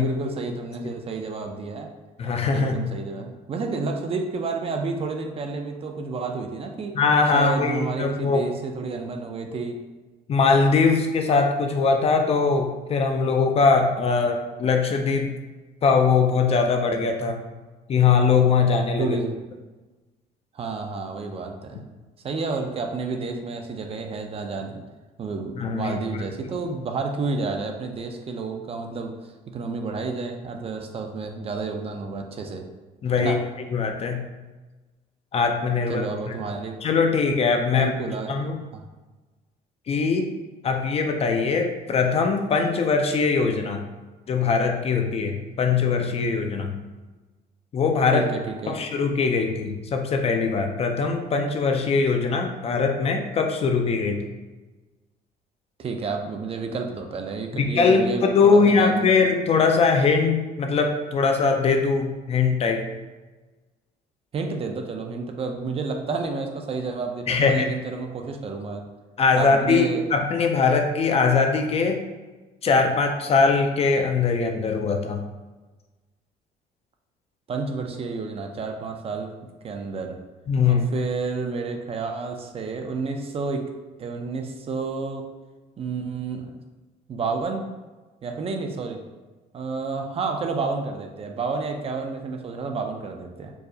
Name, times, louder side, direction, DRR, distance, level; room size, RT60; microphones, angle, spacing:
voice 1, 0.0-1.9 2.5-7.0 7.3-9.8 19.0-19.3 20.5-21.8 22.2-24.8 25.2-29.2 29.5-32.6 33.2-33.4 35.9-36.8 37.7-38.4 38.7-38.8 48.1-48.8 55.8-59.1 64.3-68.8 69.4-70.0 77.5-79.3 79.6-80.2 80.7-83.7 84.0-85.3 85.8-86.6 87.1-87.7 88.2-89.0 89.5-93.5, right 4 dB, 35° right, 4 dB, 0.4 m, -30 dB
voice 2, 2.2-2.9 6.9-8.4 10.3-15.3 15.8-17.4 17.9-19.2 25.6-25.9 33.0-34.2 35.3-36.3 36.8-37.9 38.3-38.6 39.9-40.3 40.6-43.9 44.3-46.7 47.7-48.3 48.7-54.3 57.5-62.9 67.3-67.7 69.2-72.0 72.6-75.2 80.5-80.9, left 4 dB, 35° left, 4 dB, 0.4 m, -21 dB
4.6 x 2.0 x 2.6 m, 1.2 s
cardioid pair, 110°, 17 cm